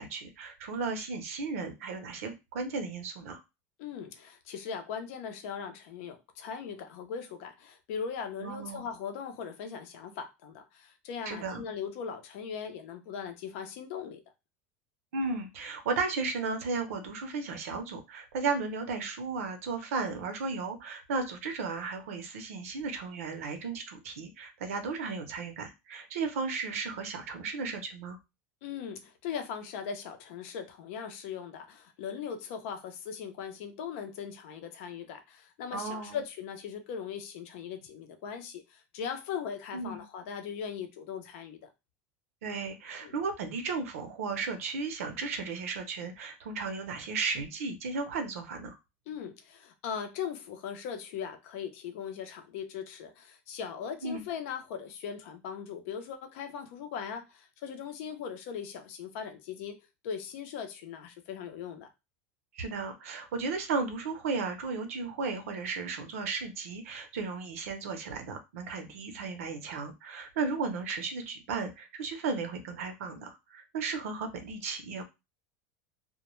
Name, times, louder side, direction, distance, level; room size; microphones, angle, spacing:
voice 1, 0.0-3.4 8.4-8.9 11.3-11.6 15.1-28.2 35.7-36.2 39.7-40.0 42.4-48.8 54.0-54.2 62.5-75.0, right 4 dB, 90° right, 0.6 m, -35 dB
voice 2, 3.8-14.2 28.6-41.7 43.0-43.1 49.1-61.9, left 7 dB, 70° left, 0.6 m, -39 dB
2.2 x 2.1 x 3.0 m
supercardioid pair, 125°, 7 cm